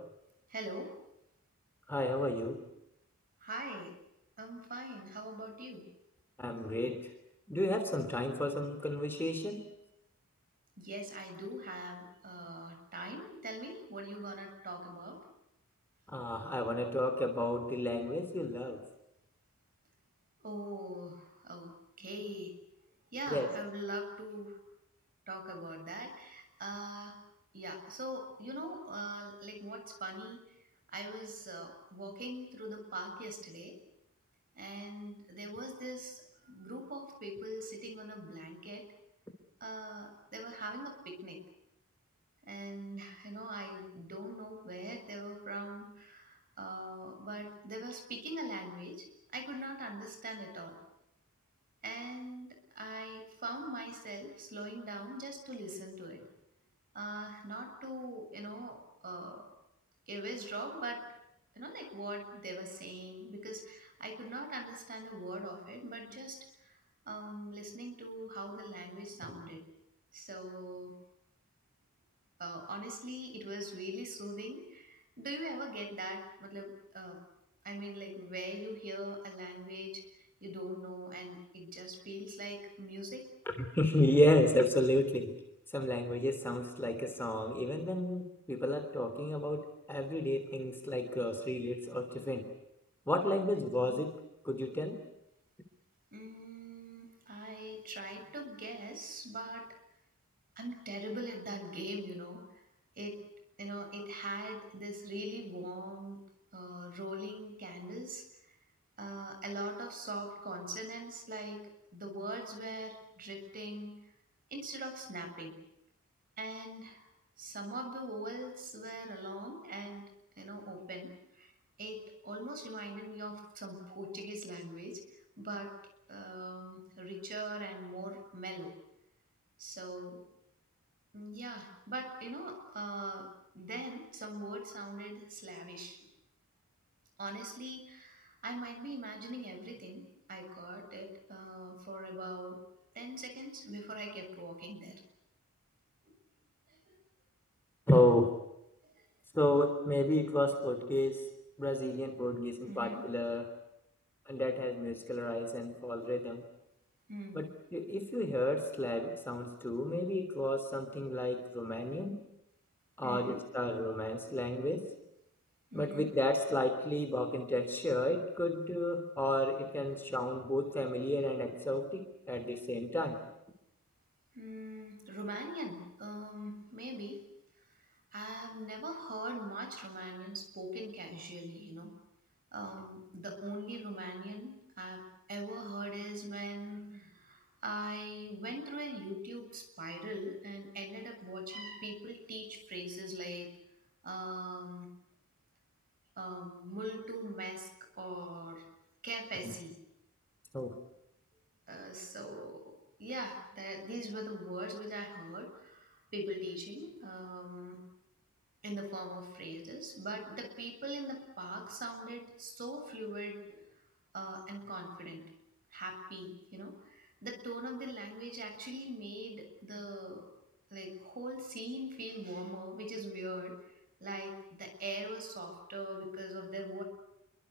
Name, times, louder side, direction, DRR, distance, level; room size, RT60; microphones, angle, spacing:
voice 1, 0.5-0.9 3.4-3.9 4.4-5.8 10.8-15.2 20.4-21.7 22.0-22.5 23.1-24.6 25.3-27.2 27.5-30.4 30.9-33.8 34.5-38.8 39.6-41.4 42.4-50.8 51.8-56.2 56.9-59.4 60.1-61.0 61.6-66.8 67.0-69.6 70.1-70.9 72.4-77.2 77.6-80.0 80.4-83.2 93.2-93.6 96.1-99.7 100.6-102.4 103.0-103.2 103.6-106.2 106.5-108.2 109.0-114.0 114.5-115.5 116.4-117.1 117.4-120.0 120.4-121.5 121.8-125.0 125.4-125.7 126.1-128.7 129.6-130.2 131.1-133.3 133.5-136.1 137.2-140.0 140.3-142.6 142.9-145.0 146.7-147.0 148.8-149.1 152.7-153.1 157.1-157.4 163.0-163.4 165.7-166.1 174.3-177.2 178.1-181.9 182.5-185.0 185.3-193.5 194.0-194.9 196.2-197.7 198.0-198.7 199.0-199.8 201.7-202.7 203.0-207.8 208.6-213.7 214.1-215.2 215.7-220.3 220.7-223.5 224.0-226.8, right 1 dB, 40° right, 7 dB, 7.3 m, -42 dB
voice 2, 1.9-2.6 6.4-7.0 7.5-9.6 16.1-18.8 23.3-23.5 83.7-85.3 85.7-92.5 93.1-94.1 94.4-95.0 147.9-148.3 149.3-151.2 151.6-153.4 154.3-156.5 157.3-162.2 163.0-164.8 165.7-172.0 172.3-173.2 199.4-199.5 200.5-200.8, left 1 dB, 10° left, 6 dB, 3.3 m, -32 dB
28.0 x 25.0 x 8.5 m, 0.83 s
head